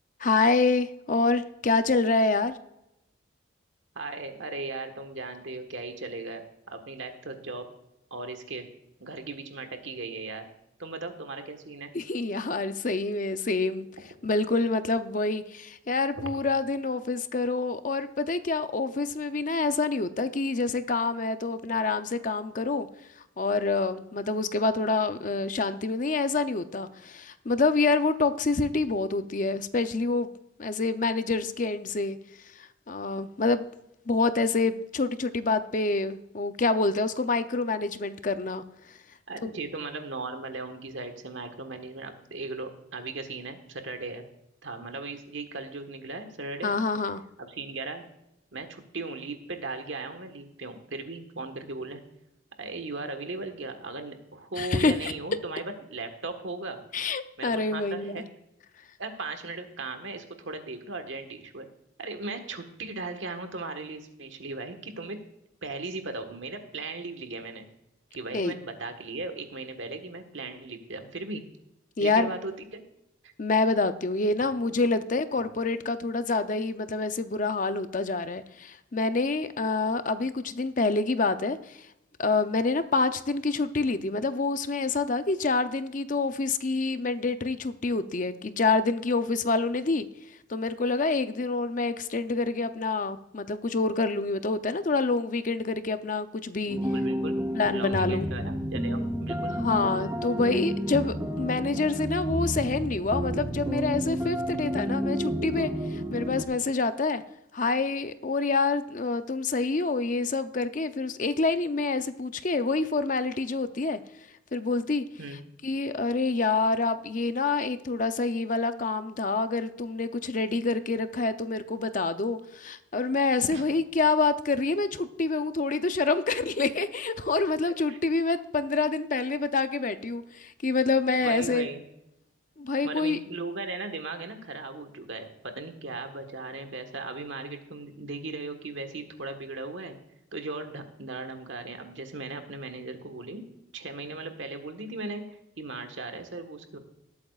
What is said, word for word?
हाय। और क्या चल रहा है यार? हाय, अरे यार तुम जानते हो क्या ही चलेगा। अपनी लाइफ तो जॉब और इसके घर के बीच में अटकी गई है यार। तुम बताओ तुम्हारा क्या सीन है। यार सही में सेम। बिल्कुल मतलब वही। यार पूरा दिन ऑफिस करो। और पता है क्या, ऑफिस में भी ना ऐसा नहीं होता कि जैसे काम है तो अपना आराम से काम करो और अ, मतलब उसके बाद थोड़ा अ, शांति मिलती है, ऐसा नहीं होता। मतलब यार वो टॉक्सिसिटी बहुत होती है, स्पेशली वो ऐसे मैनेजर्स के एंड से। अ, मतलब बहुत ऐसे छोटी छोटी बात पे वो क्या बोलते हैं उसको, माइक्रो मैनेजमेंट करना। तो अरे ये तो मतलब नॉर्मल है उनकी साइड से माइक्रो मैनेजमेंट। अब देख लो अभी का सीन है, सैटरडे है था, मतलब इस यही कल जो निकला है सैटरडे। हाँ हाँ हाँ। अब सीन क्या रहा है, मैं छुट्टी हूँ, लीव पे डाल के आया हूँ, मैं लीव पे हूँ, फिर भी फोन करके बोले अरे यू आर अवेलेबल क्या, अगर न- हो या नहीं हो तुम्हारे पास लैपटॉप होगा। मैंने बोला अरे हाँ सर है। भैया। यार पाँच मिनट का काम है, इसको थोड़ा देख लो, अर्जेंट इशू है। अरे मैं छुट्टी डाल के आया हूँ तुम्हारे लिए स्पेशली भाई, कि तुम्हें पहले से पता हो। मेरा प्लान लीव लिया मैंने, कि भाई ए, मैंने बता के लिया एक महीने पहले कि मैं प्लान लीव पे, फिर भी ये क्या यार बात होती है। मैं बताती हूँ, ये ना मुझे लगता है कॉरपोरेट का थोड़ा ज़्यादा ही मतलब ऐसे बुरा हाल होता जा रहा है। मैंने अ, अभी कुछ दिन पहले की बात है। अ, मैंने ना पाँच दिन की छुट्टी ली थी। मतलब वो उसमें ऐसा था कि चार दिन की तो ऑफिस की मैंडेटरी छुट्टी होती है, कि चार दिन की ऑफिस वालों ने दी। तो मेरे को लगा एक दिन और मैं एक्सटेंड करके अपना मतलब कुछ और कर लूँगी। मतलब होता है ना, थोड़ा लॉन्ग वीकेंड करके अपना कुछ भी बिल्कुल बिल्कुल। प्लान लॉन्ग बना लूँ। वीकेंड वाला चले आओ बिल्कुल। हाँ तो भाई जब मैनेजर से ना वो सहन नहीं हुआ, मतलब जब मेरा ऐसे फिफ्थ डे था ना, मैं छुट्टी पे, मेरे पास मैसेज आता है, हाय और यार अ, तुम सही हो ये सब करके, फिर उस एक लाइन में ऐसे पूछ के वही फॉर्मेलिटी जो होती है, फिर बोलती हम्म। कि अरे यार आप ये ना एक थोड़ा सा ये वाला काम था, अगर तुमने कुछ रेडी करके रखा है तो मेरे को बता दो। और मैं ऐसे, भाई क्या बात कर रही है, मैं छुट्टी पे हूँ, थोड़ी तो शर्म कर ले। और मतलब छुट्टी भी मैं पंद्रह दिन पहले बता के बैठी हूँ कि मतलब मैं वही ऐसे, वही। भाई मतलब कोई। इन लोगों का है ना, दिमाग है ना खराब हो चुका है, पता नहीं क्या बचा रहे हैं पैसा। अभी मार्केट तुम देख ही रहे हो कि वैसे ही थोड़ा बिगड़ा हुआ है, तो जो और ध- धड़ा धमका रहे हैं। अब जैसे मैंने अपने मैनेजर को बोली, छह महीने मतलब पहले बोल दी थी मैंने कि मार्च आ रहा है सर, वो उसके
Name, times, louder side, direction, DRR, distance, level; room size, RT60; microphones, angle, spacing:
voice 1, 0.2-2.5 11.9-13.9 14.2-22.9 23.4-30.3 30.6-32.2 32.4-33.6 34.1-39.0 39.4-39.5 46.6-47.2 54.6-55.1 56.9-58.2 68.3-68.5 72.0-72.3 73.4-81.9 82.2-90.1 90.5-96.8 97.5-98.3 99.6-107.2 107.5-114.0 114.5-115.0 115.6-131.7 132.6-133.2, left 3 dB, 40° left, 10 dB, 0.6 m, -27 dB
voice 2, 3.9-7.6 8.1-8.7 9.0-10.5 10.8-11.9 16.2-16.3 39.3-44.2 44.6-46.8 47.4-48.0 48.5-52.0 52.6-56.8 57.4-58.3 59.0-61.7 62.0-65.2 65.6-67.7 68.1-71.4 72.0-72.8 73.2-73.3 96.7-97.4 97.7-99.5 115.2-115.4 123.5-123.6 127.9-128.0 131.2-131.8 132.8-140.0 140.3-143.4 143.7-145.2 145.6-146.8, right 3 dB, 70° right, 6 dB, 1.4 m, -37 dB
sound 1, 96.7-106.4, equal, 15° right, 0.8 m, -30 dB
18.5 x 8.6 x 2.4 m, 0.86 s
head